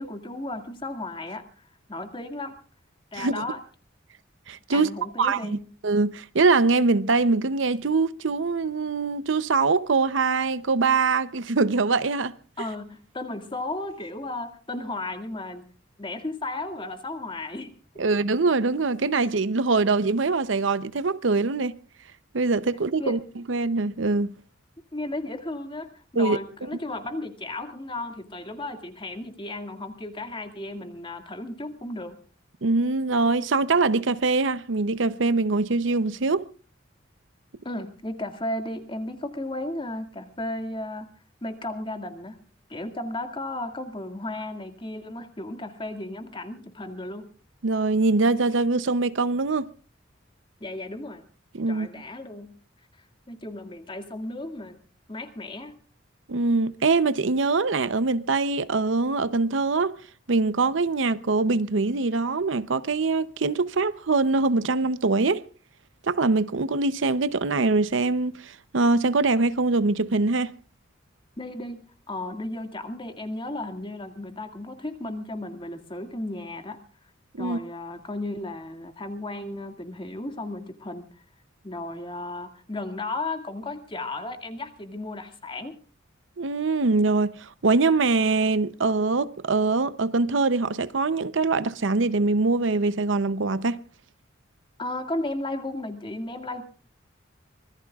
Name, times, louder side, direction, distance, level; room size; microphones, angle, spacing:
voice 1, 0.0-1.6 1.9-2.6 3.1-3.6 4.7-5.7 12.6-15.7 16.0-17.7 23.0-23.2 24.9-32.2 37.6-41.1 41.4-42.4 42.7-47.3 50.6-51.2 51.7-52.5 53.3-54.8 55.1-55.7 71.4-76.8 77.4-81.1 81.6-85.8 94.8-96.6, left 2 dB, 25° left, 2.1 m, -34 dB
voice 2, 4.5-4.9 5.2-12.3 18.0-21.8 22.3-23.2 23.5-24.4 26.2-26.7 32.6-36.5 47.6-49.7 51.5-51.9 56.3-60.0 60.3-65.5 66.0-70.5 77.3-77.6 86.4-93.8, right 3 dB, 70° right, 0.7 m, -23 dB
25.0 x 20.5 x 2.4 m
head